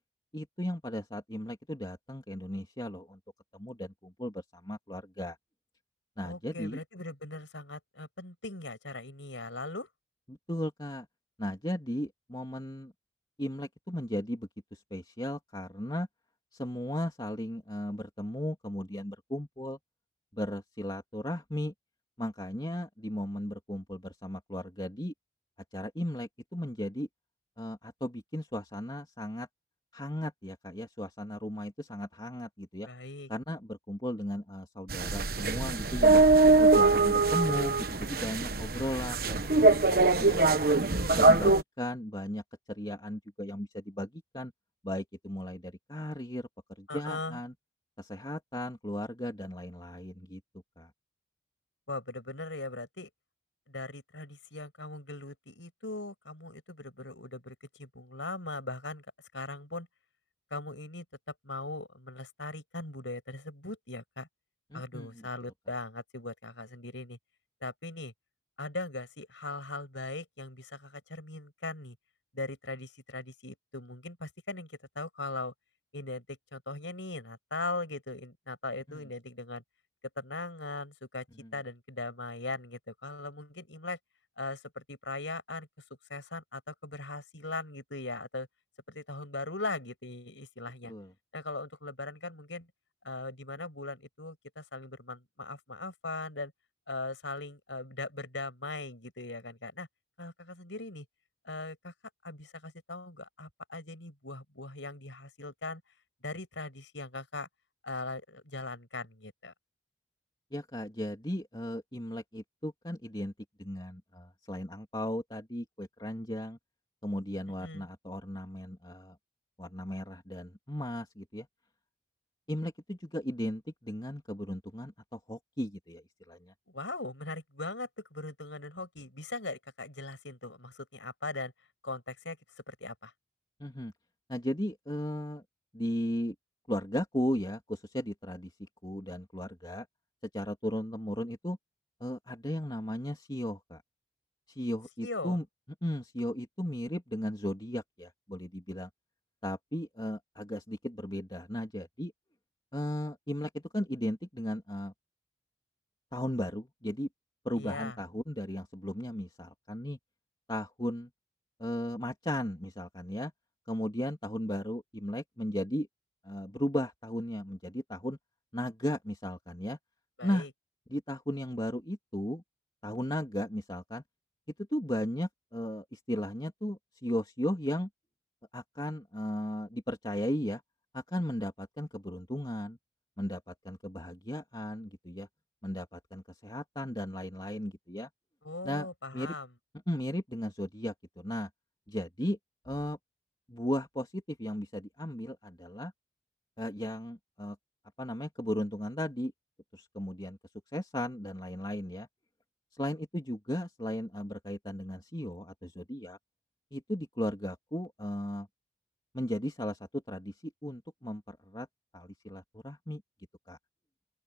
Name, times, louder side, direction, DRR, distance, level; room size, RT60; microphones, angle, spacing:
voice 1, 0.3-3.2 3.5-5.4 6.2-6.8 10.3-11.1 11.4-12.9 13.4-16.1 16.5-19.8 20.3-21.7 22.2-25.1 25.7-27.1 27.6-29.5 29.9-32.9 33.3-36.2 36.6-40.4 41.0-42.4 42.7-44.5 44.8-46.5 46.8-47.5 48.0-50.4 50.8-50.9 64.7-65.1 78.9-79.0 90.9-91.1 110.5-113.3 113.6-116.6 117.0-119.2 119.6-121.5 122.5-126.5 133.6-133.9 134.3-135.4 135.7-136.3 136.7-138.5 138.8-139.9 140.3-141.6 142.0-143.8 144.5-145.4 145.8-148.9 149.4-152.1 152.7-154.9 156.1-157.1 157.4-160.0 160.5-161.1 161.6-163.3 163.7-165.9 166.2-168.2 168.5-169.8 170.2-170.5 170.9-172.4 172.8-174.0 174.7-177.9 178.5-180.6 180.9-182.8 183.2-185.3 185.6-188.1 188.6-188.9 189.1-189.4 189.9-191.5 191.9-192.4 192.6-193.0 193.5-195.9 196.6-197.6 198.0-199.3 199.7-200.4 200.7-202.1 202.8-206.2 206.7-208.5 209.1-209.8 210.1-211.7 211.9-213.0 213.5-213.6, equal, 25° left, 3.2 m, -36 dB
voice 2, 6.2-9.9 32.8-33.3 46.9-47.4 51.9-53.1 53.7-59.1 59.3-59.9 60.5-61.0 61.4-64.3 64.7-67.2 67.6-68.1 68.6-71.9 72.3-75.5 75.9-79.6 80.2-81.2 81.5-84.0 84.4-85.7 86.1-88.5 88.9-90.9 91.3-92.7 93.0-96.5 96.9-99.9 100.2-101.0 101.4-101.9 102.2-105.8 106.2-107.5 107.8-109.5 117.6-117.9 126.7-131.5 131.8-132.4 132.7-133.1 145.0-145.4 157.5-158.0 170.2-170.5 188.4-189.5, left 2 dB, 85° left, 6.6 m, -39 dB
sound 1, 34.9-41.6, right 3 dB, 50° right, 1.3 m, -23 dB
open air
head